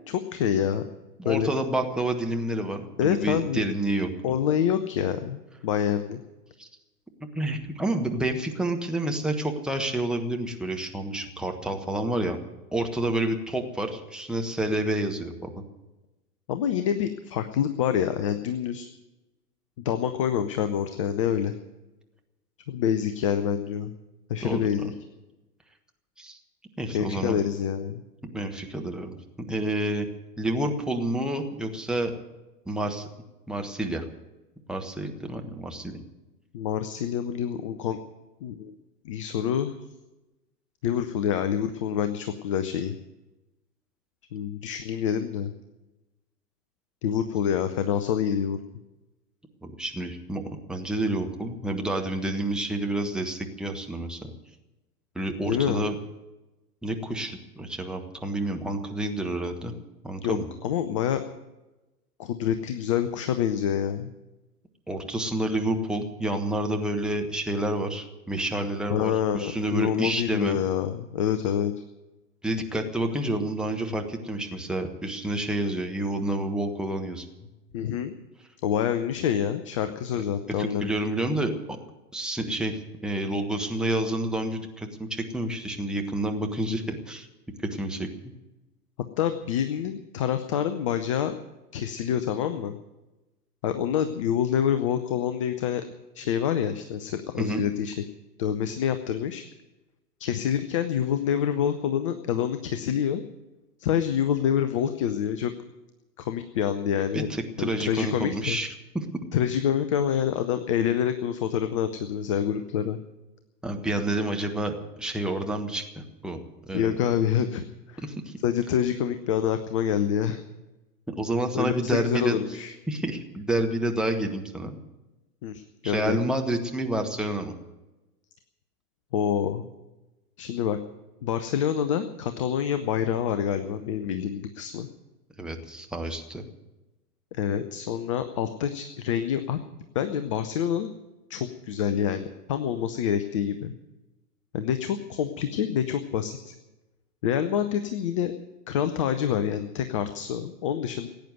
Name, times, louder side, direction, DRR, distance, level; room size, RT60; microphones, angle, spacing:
voice 1, 0.1-0.8 1.2-1.5 3.0-3.7 4.2-6.2 16.5-18.9 19.8-21.5 22.7-23.9 24.3-24.9 26.9-28.0 36.5-38.0 38.4-38.7 39.0-39.8 40.8-43.0 44.3-45.5 47.0-48.6 55.5-55.8 60.2-60.4 60.6-61.2 62.2-64.1 68.9-71.7 77.7-78.2 78.6-80.9 89.2-91.3 91.7-92.8 93.6-95.8 96.1-98.0 98.4-99.4 100.2-103.2 103.8-105.5 106.2-107.3 107.6-108.6 109.3-113.0 116.7-118.0 118.4-120.4 121.5-122.7 125.4-126.2 129.1-129.7 130.4-130.8 131.2-134.9 137.3-139.6 139.9-140.9 141.3-143.7 144.5-146.5 147.2-148.3 148.7-151.1, left 9 dB, 20° left, 9 dB, 0.5 m, -27 dB
voice 2, 1.2-4.1 6.6-6.7 7.3-12.4 12.7-15.5 24.4-24.9 26.2-26.4 26.8-27.4 28.3-29.2 29.5-30.1 30.4-32.1 32.7-33.1 33.5-34.0 34.7-36.0 49.6-54.2 55.1-56.0 56.8-59.7 60.0-60.5 64.9-70.6 72.4-77.3 80.6-81.8 82.1-87.3 87.7-88.1 97.4-97.6 107.1-108.7 108.9-109.0 113.6-116.4 116.7-117.0 118.0-118.3 121.1-122.3 122.9-124.8 125.8-127.5 135.4-136.4, right 1 dB, ahead, 3 dB, 1.3 m, -29 dB
16.5 x 9.2 x 9.3 m, 1.0 s
figure-of-eight pair, 105°, 48 cm